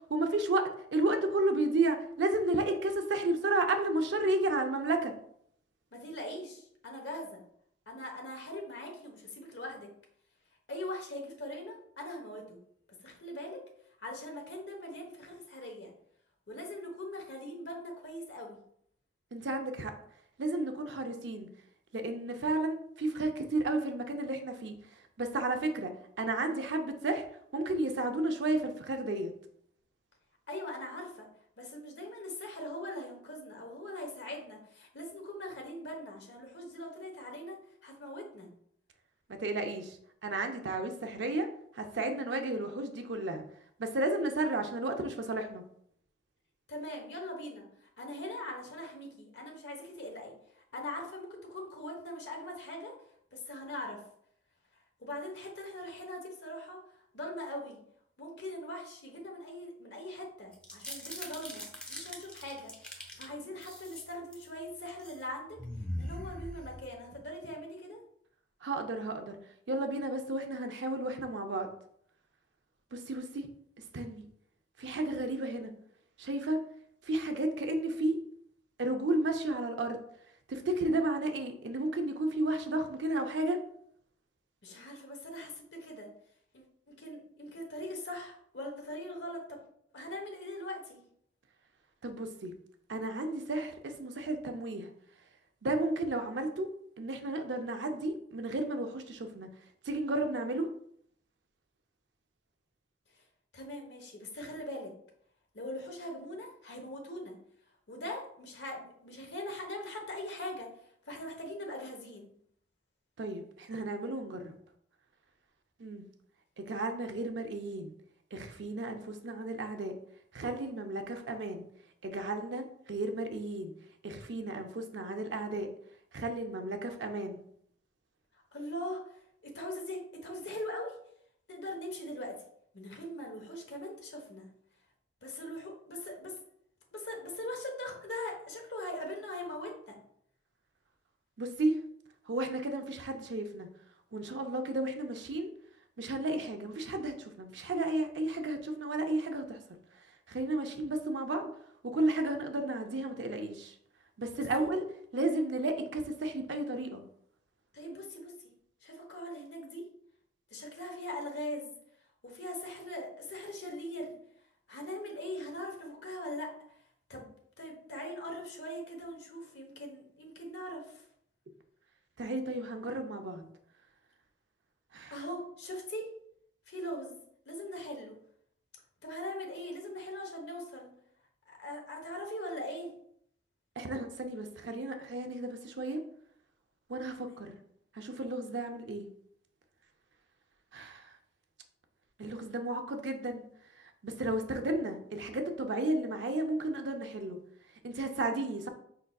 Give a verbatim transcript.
ومفيش وقت، الوقت كله بيضيع، لازم نلاقي الكاس السحري بسرعة قبل ما الشر يجي على المملكة. ما تقلقيش، انا جاهزة. انا انا هحارب معاكي ومش هسيبك لوحدك. اي وحش هيجي في طريقنا انا هموته، بس خلي بالك علشان المكان ده مليان فخاخ سحرية ولازم نكون مخلين بالنا كويس قوي. انت عندك حق، لازم نكون حريصين لان فعلا في فخاخ كتير قوي في المكان اللي احنا فيه. بس على فكرة انا عندي حبة سحر ممكن يساعدونا شوية في الفخاخ ديت. ايوه انا عارفة، بس مش دايما السحر هو اللي هينقذنا او هو اللي هيساعدنا، لازم نكون مخلين بالنا عشان الوحوش دي لو طلعت علينا هتموتنا. ما تقلقيش، انا عندي تعاويذ سحرية هتساعدنا نواجه الوحوش دي كلها، بس لازم نسرع عشان الوقت مش في صالحنا. تمام يلا بينا، انا هنا علشان احميكي، انا مش عايزاكي تقلقي. انا عارفة ممكن تكون قوتنا مش اجمد حاجة بس هنعرف. وبعدين الحتة اللي احنا رايحينها دي بصراحة ضلمة قوي، ممكن الوحش يجينا من اي من اي حتة عشان الدنيا ضلمة مش هنشوف حاجة، فعايزين حتى نستخدم شوية سحر اللي عندك ننور بيهم المكان. هتقدري تعملي كده؟ هقدر هقدر يلا بينا، بس واحنا هنحاول واحنا مع بعض. بصي بصي استني، في حاجة غريبة هنا، شايفة في حاجات كأن في رجول ماشية على الأرض. تفتكري ده معناه ايه؟ ان ممكن يكون في وحش ضخم كده او حاجة؟ مش عارفة بس انا حسيت بكده، يمكن يمكن الطريق الصح ولا الطريق الغلط. طب هنعمل ايه دلوقتي؟ طب بصي، انا عندي سحر اسمه سحر التمويه، ده ممكن لو عملته ان احنا نقدر نعدي من غير ما الوحوش تشوفنا. تيجي نجرب نعمله؟ تمام ماشي، بس خلي بالك لو الوحوش هاجمونا هيموتونا، وده مش ه... مش هيخلينا نعمل حتى اي حاجه، فاحنا محتاجين نبقى جاهزين. طيب احنا هنعمله ونجرب. امم اجعلنا غير مرئيين، اخفينا انفسنا عن الاعداء، خلي المملكه في امان. اجعلنا غير مرئيين، اخفينا انفسنا عن الاعداء، خلي المملكه في امان. الله، التعويذه دي التعويذه دي حلوه قوي. نقدر نمشي دلوقتي من غير ما الوحوش كمان تشوفنا. بس الوحوش بس بس بس بس الوحش الضخم ده شكله هيقابلنا وهيموتنا. بصي، هو احنا كده مفيش حد شايفنا، وان شاء الله كده واحنا ماشيين مش هنلاقي حاجه، مفيش حد هتشوفنا، مفيش حاجه اي اي حاجه هتشوفنا ولا اي حاجه هتحصل. خلينا ماشيين بس مع بعض وكل حاجه هنقدر نعديها، ما تقلقيش. بس الاول لازم نلاقي الكاس السحري باي طريقه. طيب بصي بصي، شايفه القاعه اللي هناك دي؟ ده شكلها فيها الغاز وفيها سحر سحر شرير. هنعمل ايه؟ هنعرف نفكها ولا لا؟ طب طيب تعالي نقرب شويه كده ونشوف، يمكن يمكن نعرف. تعالي طيب هنجرب مع بعض. اهو شفتي؟ في لغز لازم نحله. طب هنعمل ايه؟ لازم نحله عشان نوصل. هتعرفي ولا ايه؟ احنا هنستني بس، خلينا خلينا نهدى بس شويه وانا هفكر هشوف اللغز ده يعمل ايه. اللغز ده معقد جدا، بس لو استخدمنا الحاجات الطبيعيه اللي معايا ممكن نقدر نحله. انت هتساعديني صح؟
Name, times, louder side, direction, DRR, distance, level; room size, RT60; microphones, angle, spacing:
voice 1, 0.1-5.1 19.3-19.9 20.4-21.5 21.9-24.8 25.2-27.3 27.5-29.3 39.3-40.0 40.2-41.5 41.8-43.4 43.8-45.6 68.6-69.4 69.7-71.7 72.9-73.5 73.9-74.3 74.8-75.7 76.2-76.6 77.1-78.2 78.8-80.0 80.5-83.6 92.0-92.5 92.9-94.9 95.6-96.7 97.0-99.5 99.9-100.7 113.2-114.6 115.8-116.1 116.6-117.9 118.3-119.9 120.3-121.7 122.0-123.7 124.0-125.7 126.1-127.4 141.4-141.8 142.3-143.7 144.1-145.5 146.0-149.8 150.3-151.5 151.8-153.7 154.2-157.0 172.2-173.5 174.9-175.1 183.8-186.0 186.9-187.5 187.9-189.1 190.7-191.1 192.2-193.5 194.0-197.4 197.8-198.7, right 2 dB, 80° right, 6 dB, 0.6 m, -33 dB
voice 2, 5.9-7.4 7.9-9.9 10.7-12.6 13.0-13.6 14.0-15.9 16.5-18.6 30.5-31.3 31.6-38.5 46.7-52.9 53.3-54.0 55.0-57.8 58.2-68.0 84.6-86.1 86.5-89.6 89.9-91.0 103.5-104.9 105.5-107.4 107.9-110.7 111.0-112.3 128.5-131.0 131.5-132.4 132.7-134.5 135.2-136.4 136.9-140.0 154.3-154.7 157.7-158.3 158.8-159.9 160.5-161.7 162.2-164.1 164.7-166.5 167.1-167.3 167.6-171.0 175.1-176.1 176.7-177.2 177.5-178.2 179.0-180.9 181.5-182.9 187.2-187.5, left 1 dB, 75° left, 1 dB, 1.1 m, -41 dB
sound 1, 60.5-63.3 63.6-64.5 64.9-65.2 65.6-67.2, left 1 dB, 5° left, 0.7 m, -41 dB
5.2 x 3.9 x 2.3 m, 0.67 s
head